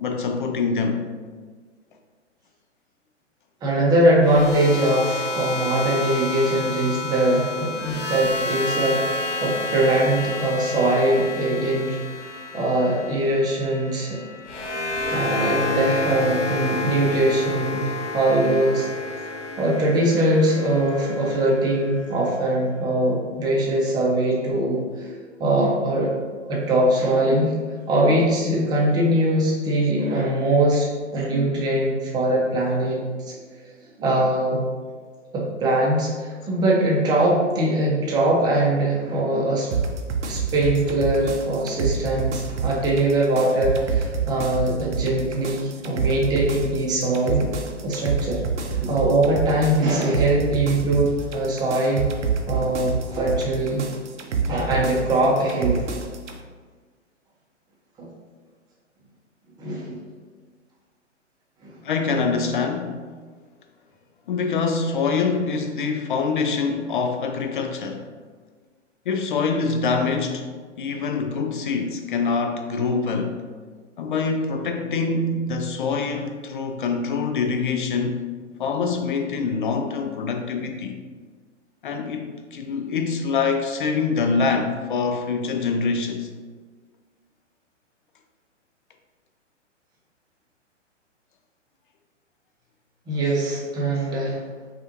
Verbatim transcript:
but supporting them. Another advantage of uh, modern irrigation is the that is uh, uh, prevent uh, soil in uh, erosions and uh, nutrition uh, loss. Uh, traditions of, of flooding often uh, washes away to uh, uh, a topsoil, uh, which continues the uh, most nutrient for a planet's uh, uh, plants, but a drop the uh, drop and uh, a s- sprinkler or systems attenuate water uh, gently uh, maintaining the soil structure. Uh, over time, this help improve uh, soil uh, fertility uh, and crop health. I can understand because soil is the foundation of agriculture. If soil is damaged, even good seeds cannot grow well. By protecting the soil through controlled irrigation, farmers maintain long term productivity, and it, it's like saving the land for future generations. Yes, and uh,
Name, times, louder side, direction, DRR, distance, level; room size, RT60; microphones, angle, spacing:
voice 1, 0.0-1.0 61.8-63.0 64.3-68.1 69.1-70.5 70.8-73.4 74.0-78.2 78.6-81.0 81.8-86.3, left 4 dB, 45° left, 4 dB, 0.4 m, -25 dB
voice 2, 3.6-12.0 12.5-14.2 14.8-18.9 19.6-25.1 25.4-26.1 26.4-27.5 27.9-33.7 34.0-34.6 35.3-39.7 40.2-47.5 47.8-48.4 48.7-52.0 52.5-53.9 54.5-55.8 58.0-58.1 59.6-60.0 61.6-61.7 93.1-94.4, right 1 dB, 10° right, -4 dB, 0.7 m, -22 dB
sound 1, 4.2-22.4, left 2 dB, 70° left, 0.8 m, -30 dB
sound 2, 39.7-56.4, right 5 dB, 70° right, 0.7 m, -28 dB
5.4 x 2.5 x 2.9 m, 1.5 s
figure-of-eight pair, 120°, 37 cm